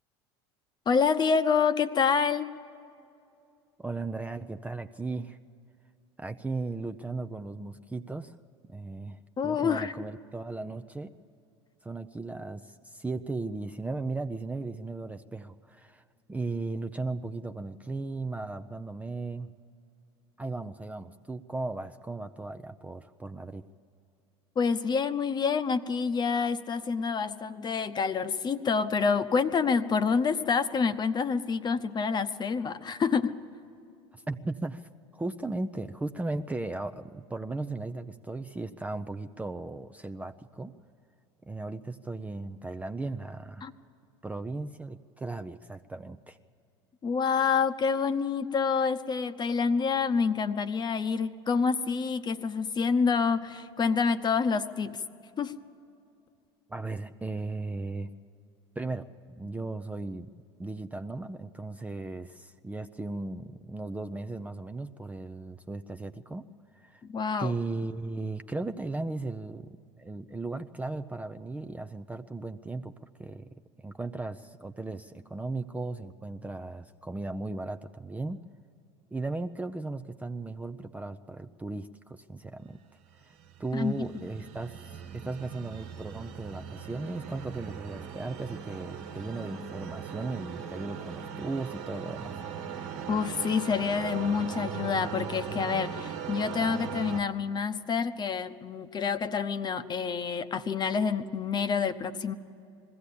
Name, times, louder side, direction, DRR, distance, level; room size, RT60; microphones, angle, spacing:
voice 1, 0.9-2.5 9.4-9.9 24.6-33.4 43.6-43.7 47.0-55.0 55.4-55.5 67.0-67.5 83.7-84.1 93.1-102.3, left 5 dB, 30° left, 11 dB, 1.0 m, -27 dB
voice 2, 3.8-5.4 6.2-8.4 8.7-11.2 11.8-16.0 16.3-19.5 20.4-23.6 34.1-40.8 41.5-43.7 44.2-46.4 56.7-58.1 58.8-60.3 60.6-67.0 67.4-73.5 73.8-78.4 79.1-82.8 83.2-92.4, right 3 dB, 10° right, 7 dB, 0.5 m, -36 dB
sound 1, 83.1-97.2, right 7 dB, 65° right, 1.4 m, -39 dB
21.0 x 15.5 x 8.5 m, 2.6 s
hypercardioid pair, 85°, 14 cm